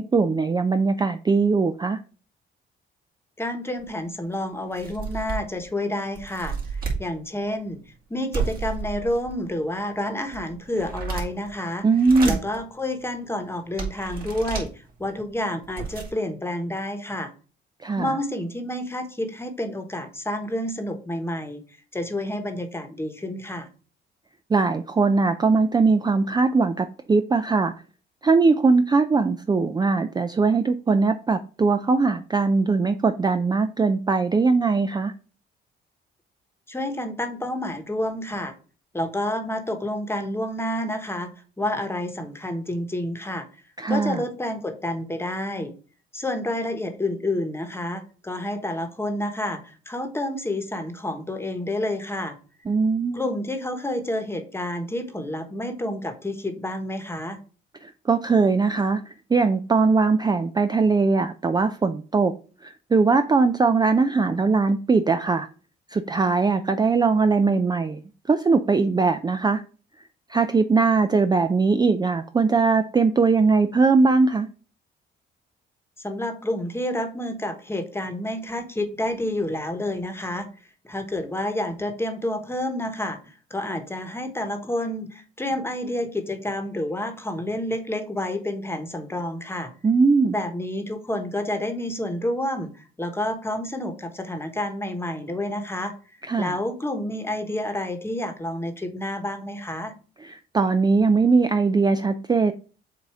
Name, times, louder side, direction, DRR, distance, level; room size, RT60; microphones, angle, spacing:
voice 1, 0.0-2.0 11.8-12.4 17.8-18.1 24.5-27.7 28.2-35.1 43.8-44.2 52.7-53.2 57.8-62.3 62.6-65.5 65.9-68.0 68.3-69.6 70.3-74.5 89.8-90.3 96.3-96.6 100.2-102.5, right 4 dB, 20° right, 9 dB, 0.4 m, -20 dB
voice 2, 3.4-7.8 8.1-11.9 12.2-17.3 18.0-21.6 21.9-23.7 36.7-38.5 38.9-41.3 41.6-43.5 43.9-45.7 46.1-52.4 53.1-57.4 76.0-80.5 80.8-89.7 90.3-95.9 96.4-99.9, left 1 dB, 10° left, 7 dB, 1.2 m, -29 dB
sound 1, 3.8-3.9 4.3-4.4 4.7-5.6 6.1-7.0 8.3-9.4 10.0-11.5 11.9-12.6 13.2-13.3 13.8-14.7 15.4-15.5 15.6-16.1, right 5 dB, 45° right, 2.5 m, -31 dB
7.3 x 2.7 x 4.8 m, 0.37 s
cardioid pair, 90°, 20 cm